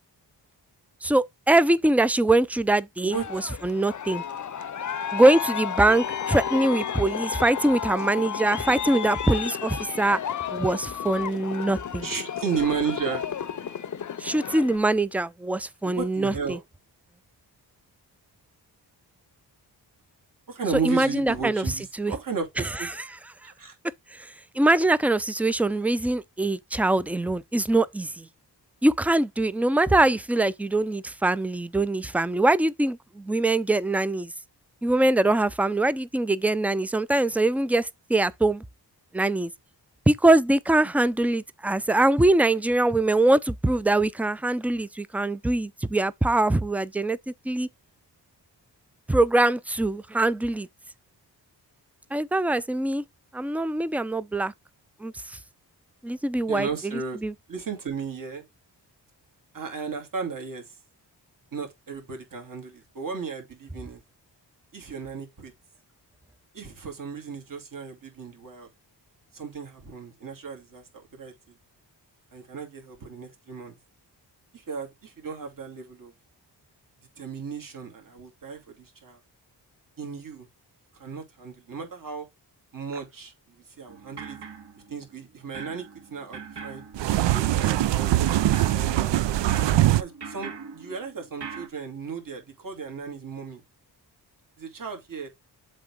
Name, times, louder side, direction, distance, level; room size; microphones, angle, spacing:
voice 1, 1.0-4.2 5.1-10.2 10.5-12.1 14.2-16.6 20.8-21.7 22.0-22.1 22.7-23.1 23.4-23.5 24.1-28.3 28.8-34.3 34.8-38.6 39.1-39.5 40.1-47.2 47.5-47.7 49.1-50.7 52.1-53.0 53.3-54.5 55.0-55.4 56.0-57.3, right 2 dB, 5° right, 0.3 m, -23 dB
Aircraft, 3.1-14.8, left 8 dB, 45° left, 0.6 m, -32 dB
voice 2, 12.0-13.2 15.8-16.6 20.5-22.9 23.4-23.7 56.5-57.2 57.5-58.4 59.5-60.6 61.5-64.0 64.7-65.5 66.5-68.7 69.3-71.3 72.3-73.8 74.5-76.1 77.2-79.2 80.0-80.5 81.0-82.3 82.7-83.3 83.8-84.4 84.9-85.8 86.1-86.8 87.2-89.1 89.9-93.6 94.6-95.3, right 6 dB, 50° right, 2.7 m, -34 dB
sound 1, 83.9-85.2 85.5-91.7, right 5 dB, 75° right, 2.3 m, -42 dB
sound 2, 86.9-90.0, right 14 dB, 90° right, 0.5 m, -22 dB
7.5 x 3.4 x 4.7 m
wide cardioid pair, 110°, 41 cm